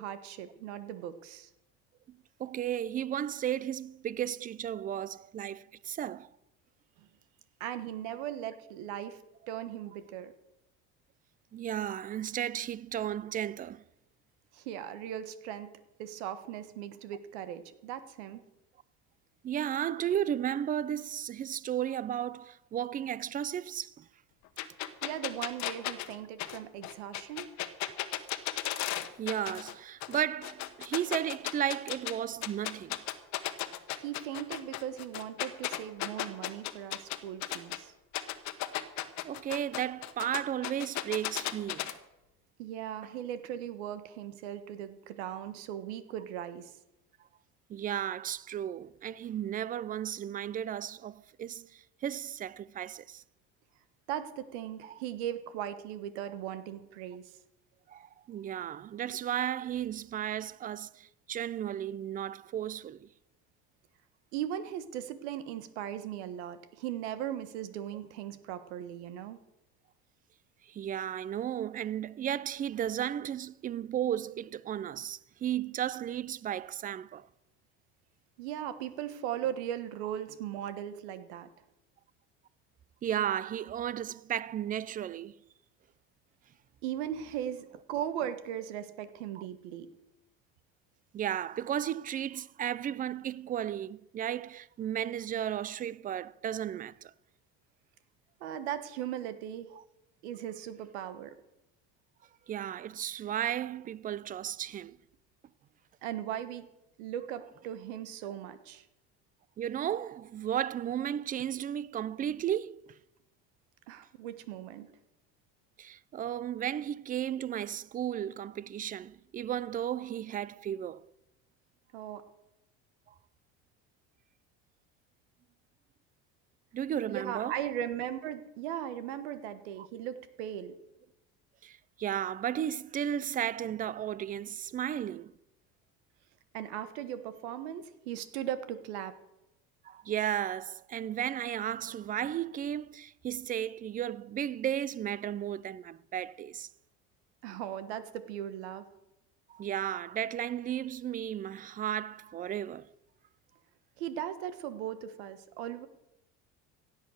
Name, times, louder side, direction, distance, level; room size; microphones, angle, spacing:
voice 1, 0.0-1.5 7.6-9.2 9.5-10.3 14.5-15.7 16.0-18.4 25.0-27.5 34.0-37.9 42.6-46.7 54.1-57.3 64.3-69.4 78.4-81.5 86.8-89.9 98.4-99.7 100.2-101.3 106.0-106.7 107.0-108.8 113.9-114.9 121.9-122.2 127.1-130.7 136.5-139.1 147.4-148.8 154.0-155.9, right 11 dB, 85° right, 1.4 m, -38 dB
voice 2, 2.1-6.3 11.5-13.8 19.4-24.1 29.2-33.0 39.2-41.9 43.0-43.1 47.7-53.2 54.8-55.0 57.9-63.1 70.6-77.3 83.0-85.4 91.1-97.1 102.5-105.0 109.6-113.0 115.8-121.0 126.7-127.6 129.8-129.9 131.6-135.3 139.8-146.7 149.5-152.9, right 10 dB, 25° right, 0.4 m, -34 dB
sound 1, 24.6-29.7 30.0-32.1 32.4-37.8 38.1-41.9, left 14 dB, 55° left, 1.3 m, -35 dB
16.5 x 8.1 x 6.4 m
supercardioid pair, 110°, 33 cm